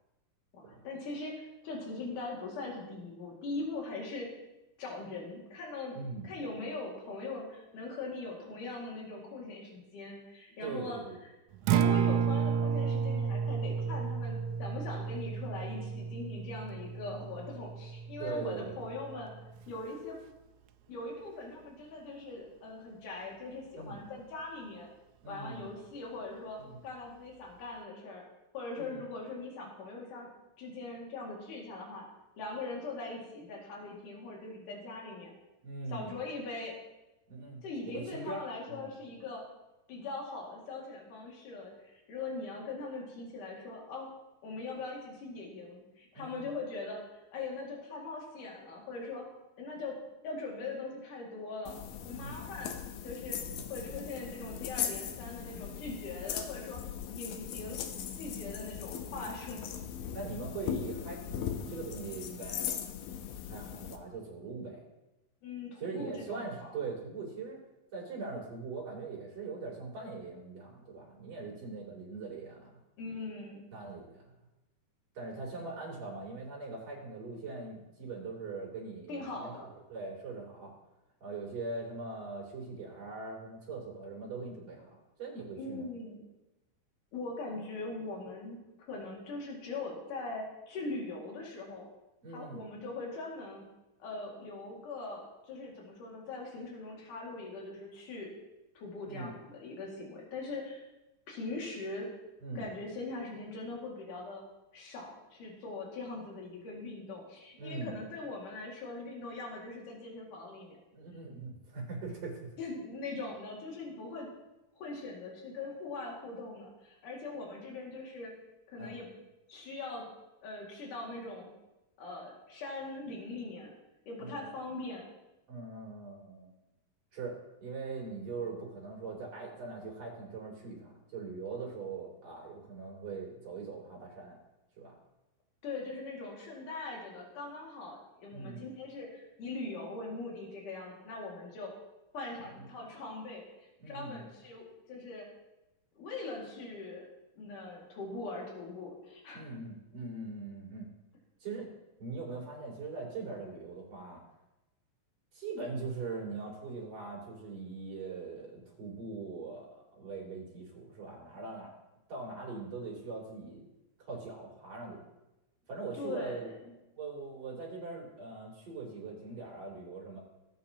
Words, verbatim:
哇，但其实这其实应该不算是第一步，第一步还是找人，看到嗯，看有没有朋友能和你有同样的那种空闲时间，然后对对对。如果有同样的空闲时间，你还看得看他们想不想跟你出来一起进行这样的一个活动。因为我的对对对。朋友们有一些有一部分他们真的就是嗯很宅，就是喜欢在家里面玩玩游嗯戏，或者说嗯干干自己想干的事儿。或者说，如嗯果说你想朋友相之间这样的聚一下的话，两个人坐在一起，在咖啡厅，或者就是你在家里面小嗯酌一杯，嗯嗯，就已经对他们有个情调儿。来说嗯是一个比较好的消遣方式了。如果你要跟他们提起来说，哦，我们要不要一起去野营？他们就会觉得，哎呀，那就太冒险了，或者说，那就要准备的东西太多了，很麻烦，就是会出现这种接二连三的那种拒绝的，或者说隐形拒绝的那种话术。那你们会还这个东西呗，爱好的话就走路呗。嗯，徒其实也步这种的话，算是对徒步。其实在这边儿的徒步，我感觉也是有点像半野营一样，对吧？你也是进那个林子里啊、嗯，山里啊，但是它相对安全嘛，因为它那个 hiking 的路线基本都是给你定提前好的，设置，对，设置好，然后有些什么休息点儿、什么厕所什么都给你准备好。这你会去吗？嗯。我感觉我们可能就是只有在去旅游的时候，他我们嗯就会专门呃留个，就是怎么说呢，在行程中插入一个就是去徒步这样子嗯的一个行为。但是平时感嗯觉闲暇时间真的会比较的少去做这样子的一个运动，因为可能嗯对我们来说，运动要么就是在健身房里面，嗯嗯嗯嗯，对对对。那种的，就是你不会会选择去跟户外互动的，而且我们这边就是可能也嗯需要呃去到那种呃山林里面，也不太嗯方便。嗯，是因为你就是不可能说这哎，咱俩去 hiking 专门去一趟，就旅游的时候啊，有可能会走一走、爬爬山，是吧？对，就是那种顺带着的，刚刚好。我们今嗯天是以旅游为目的这个样子，那我们就换上一套装备，专门嗯去，就是为了去那徒步而徒步。嗯嗯嗯嗯嗯嗯。其实你有没有发现，其实在这边儿的旅游的话，基本就是你要出去的话，就是以徒步为为基础，是吧？哪儿到哪儿，到哪里你都得需要自己靠脚爬上去。反正我去过，对，我我我在这边儿呃去过几个景点儿啊，旅游什么。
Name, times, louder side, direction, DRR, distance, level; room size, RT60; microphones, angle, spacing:
voice 1, 0.5-4.3 4.8-6.0 6.2-11.0 11.7-19.3 19.7-20.2 20.9-24.9 25.3-28.2 28.5-30.3 30.6-32.1 32.4-35.3 35.9-36.7 37.6-39.4 39.9-44.1 44.4-49.2 49.6-50.0 50.2-51.8 52.0-52.7 53.0-53.4 53.7-56.8 57.1-57.8 58.2-59.7 65.4-66.8 73.0-73.6 79.1-79.7 85.6-86.3 87.1-88.6 88.9-91.9 92.3-93.7 94.0-98.3 98.8-100.8 101.3-102.1 102.6-104.4 104.7-110.8 112.6-114.3 114.8-118.3 118.7-119.1 119.5-120.0 120.4-121.5 122.0-123.7 124.1-125.1 135.6-141.7 142.1-145.3 145.9-147.0 147.4-149.4 166.0-166.5, left 3 dB, 70° left, -2 dB, 3.7 m, -41 dB
voice 2, 5.9-6.3 10.6-11.2 18.2-18.8 23.8-24.0 25.2-25.7 26.6-26.8 28.8-29.0 35.6-36.1 37.3-38.9 46.1-46.5 52.1-52.5 53.4-53.8 60.1-62.8 63.5-64.8 65.8-67.6 67.9-72.8 73.7-74.3 75.1-80.7 81.2-84.9 85.2-85.9 92.2-92.6 99.1-99.3 102.4-102.7 107.6-107.9 110.9-112.5 118.8-118.9 124.2-124.5 125.5-126.5 127.1-134.4 134.8-134.9 138.3-138.6 142.5-142.7 143.8-144.2 149.3-150.9 151.4-151.7 152.0-154.2 155.3-161.7 162.1-163.6 164.0-165.0 165.7-166.5 167.0-170.2, right 4 dB, 45° right, -4 dB, 4.1 m, -41 dB
Acoustic guitar, 11.5-19.7, right 7 dB, 90° right, 1.6 m, -32 dB
sound 1, 51.7-64.0, left 9 dB, 90° left, 2.5 m, -39 dB
18.0 x 8.6 x 2.9 m, 0.98 s
omnidirectional pair, 3.9 m